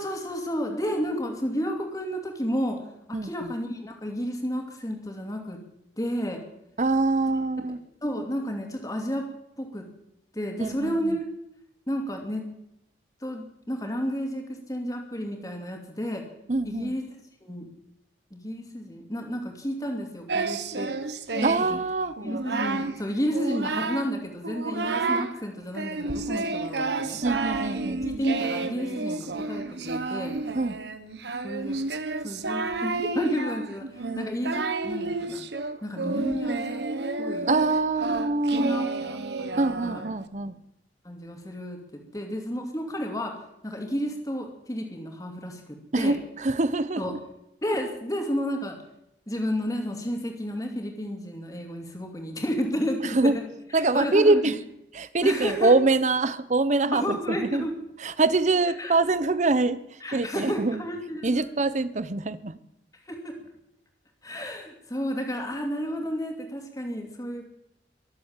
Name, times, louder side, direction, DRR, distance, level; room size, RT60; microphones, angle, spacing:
voice 1, 0.0-2.8 3.1-5.6 6.0-6.4 8.0-9.2 9.6-9.9 10.3-11.2 11.9-12.5 13.2-16.2 16.6-17.1 17.4-17.7 18.3-20.9 21.3-21.8 22.2-27.2 28.0-30.3 31.4-31.8 32.2-35.4 35.8-36.8 37.2-37.5 38.5-40.0 41.0-43.4 43.6-46.2 47.0-47.1 47.6-48.8 49.3-53.5 53.7-54.5 55.2-55.7 56.9-57.7 58.8-58.9 60.0-61.5 63.1-63.4 64.2-67.4, equal, 20° left, 3 dB, 2.6 m, -31 dB
voice 2, 3.1-3.5 6.8-7.8 10.6-11.2 16.5-16.9 21.4-22.1 27.2-28.0 30.5-30.8 37.5-38.9 39.6-40.6 45.9-47.2 53.0-53.4 53.7-54.5 54.9-57.7 58.0-59.8 60.1-60.8 61.2-62.6, right 3 dB, 40° right, 14 dB, 0.8 m, -24 dB
Singing, 20.3-21.8 22.2-22.9 23.3-24.1 24.4-25.3 25.7-40.2, right 3 dB, 70° right, 1.2 m, -30 dB
23.0 x 7.7 x 7.4 m, 0.81 s
head